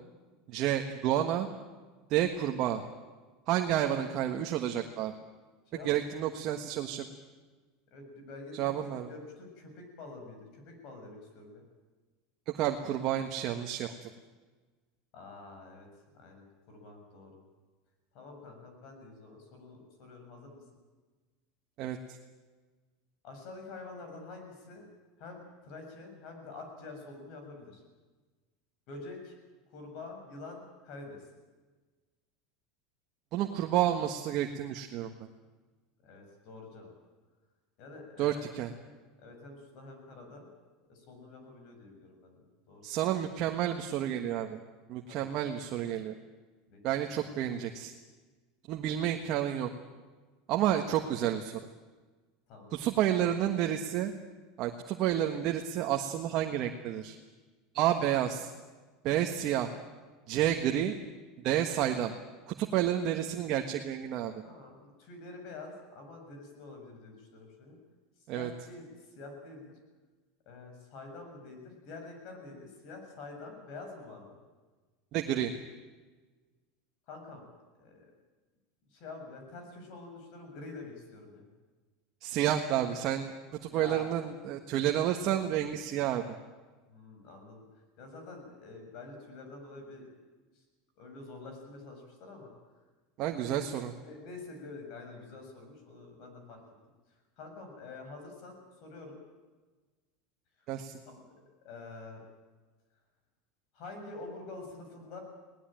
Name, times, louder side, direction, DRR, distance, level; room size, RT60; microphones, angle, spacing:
voice 1, 0.5-1.5 2.1-2.8 3.5-5.1 5.8-7.1 8.5-9.1 12.5-14.1 21.8-22.0 33.3-35.1 38.2-38.7 42.8-44.6 44.9-46.1 46.8-47.9 48.7-49.7 50.5-51.5 52.7-54.1 54.6-57.2 57.7-58.5 59.0-59.7 60.3-60.9 61.4-62.1 62.5-64.4 68.3-68.5 75.1-75.5 82.2-83.3 83.6-86.2 93.2-93.9 100.7-101.0, right 11 dB, 45° right, 3 dB, 1.5 m, -30 dB
voice 2, 5.7-6.3 7.9-11.6 15.1-15.9 16.1-17.4 18.1-20.6 23.2-24.8 25.2-27.8 28.9-29.4 29.7-31.2 36.0-36.9 37.8-38.5 39.2-40.5 40.9-42.4 42.7-42.8 45.1-45.6 46.7-47.5 52.5-52.8 53.1-53.2 64.4-67.8 68.3-69.8 70.5-74.3 77.1-77.4 77.8-78.1 78.9-81.5 83.7-84.2 86.9-87.7 88.0-90.1 91.0-92.5 93.4-96.6 97.4-99.2 101.1-101.2 101.6-102.2 103.7-105.2, left 3 dB, 50° left, 4 dB, 7.3 m, -47 dB
21.0 x 19.0 x 9.0 m, 1.3 s
supercardioid pair, 150°, 0 cm